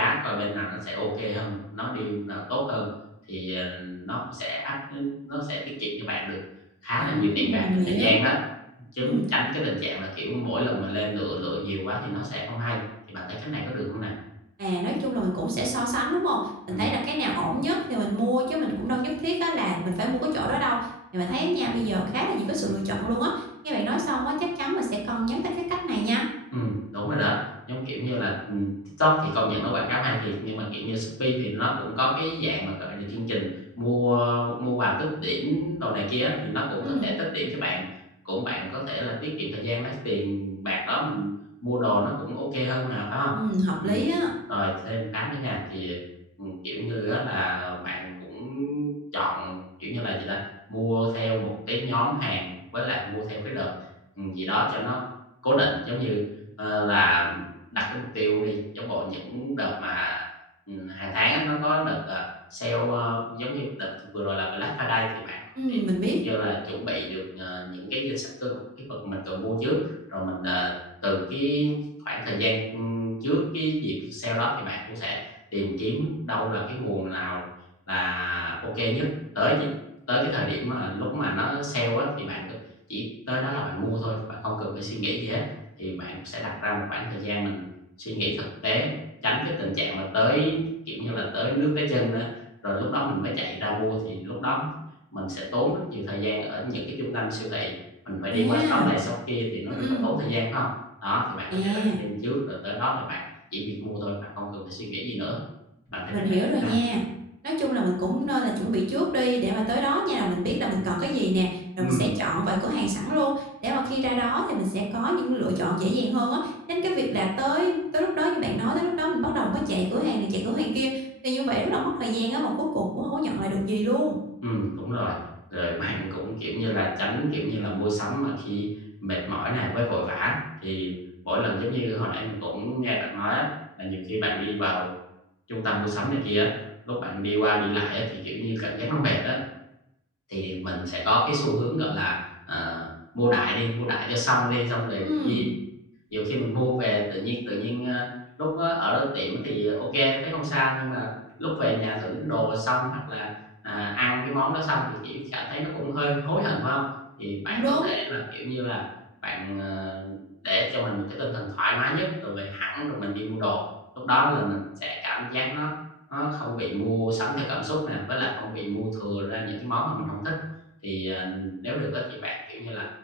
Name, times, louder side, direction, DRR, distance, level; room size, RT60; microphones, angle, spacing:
voice 1, 0.0-2.9 3.3-6.4 6.8-8.4 8.9-12.8 13.1-14.1 16.7-16.9 26.5-27.4 27.7-33.5 33.8-37.8 38.2-41.3 41.6-43.3 43.8-44.0 44.5-46.0 46.4-50.4 50.7-53.7 54.2-55.0 55.4-56.2 56.6-60.2 60.7-62.2 62.5-63.9 64.1-65.4 65.7-65.8 66.2-68.6 69.0-70.7 71.0-77.4 77.9-79.1 79.3-79.7 80.1-82.5 82.9-85.4 85.8-87.6 88.0-89.0 89.2-92.3 92.6-94.7 95.1-97.7 98.0-100.7 101.0-103.2 103.5-105.4 105.9-106.1 106.4-106.7 111.8-112.1 124.4-125.2 125.5-128.7 129.0-130.9 131.2-133.5 133.8-134.9 135.5-136.5 136.8-139.4 140.3-142.2 142.5-142.9 143.1-145.5 146.1-148.0 148.4-151.1 151.4-153.3 153.6-156.8 157.2-158.8 159.2-163.6 164.0-165.7 166.1-170.3 170.8-172.9, equal, 85° left, -5 dB, 1.1 m, -28 dB
voice 2, 7.0-8.2 9.0-9.2 14.6-26.2 36.8-37.1 43.3-44.3 65.6-66.2 98.3-98.9 99.7-100.1 101.5-102.0 106.1-107.0 107.4-124.2 145.0-145.5 157.5-157.9, right 1 dB, 40° right, -1 dB, 0.6 m, -26 dB
2.7 x 2.4 x 2.7 m, 0.79 s
head